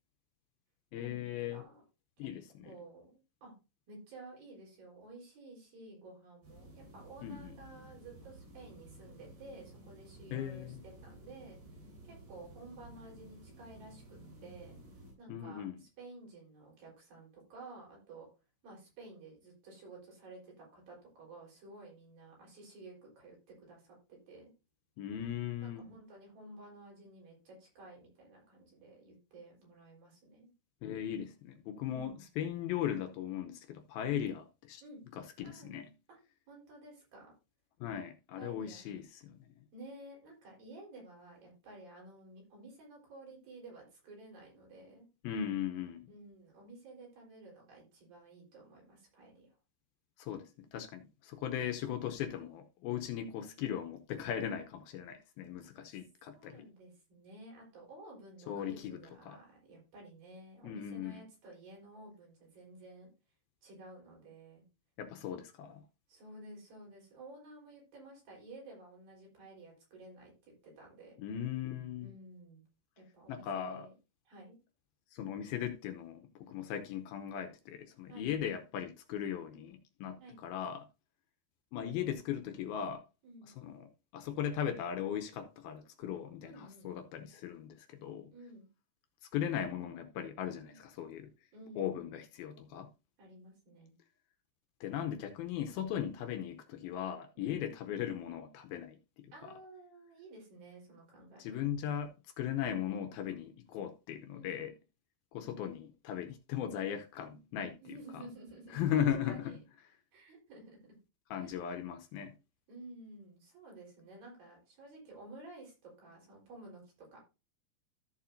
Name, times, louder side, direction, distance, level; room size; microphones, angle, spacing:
voice 1, 0.9-1.6 2.2-2.7 7.2-7.5 10.3-10.8 15.3-15.8 25.0-25.9 30.8-34.4 34.7-34.8 35.1-35.9 37.8-39.5 45.2-46.1 50.2-56.6 58.5-59.0 59.3-59.4 60.6-61.2 65.0-65.8 71.2-72.1 73.3-73.9 75.1-80.9 81.7-83.0 83.6-83.9 84.1-88.3 89.3-91.3 91.8-92.9 94.8-99.3 101.4-104.7 105.3-108.2 108.7-109.6 111.3-112.3, left 9 dB, 75° left, 2.5 m, -38 dB
voice 2, 1.5-1.8 2.2-2.3 2.6-3.5 3.9-11.6 12.1-18.3 18.6-24.5 25.6-30.5 31.8-32.2 34.1-34.3 34.8-35.0 35.4-35.7 36.1-36.2 36.5-37.3 38.4-39.0 39.7-45.1 46.1-49.5 56.3-63.1 63.6-64.6 66.1-71.1 72.0-72.6 73.0-73.9 74.3-74.6 78.1-78.3 80.2-80.4 83.2-83.5 86.4-86.9 88.3-88.7 91.5-92.2 93.2-93.9 97.4-97.7 99.3-101.4 104.3-104.6 107.8-109.6 110.1-110.9 111.4-111.6 112.7-117.2, right 2 dB, 60° right, 5.8 m, -53 dB
sound 1, 6.4-15.1, right 1 dB, 85° right, 6.1 m, -54 dB
14.0 x 7.1 x 2.6 m
omnidirectional pair, 4.6 m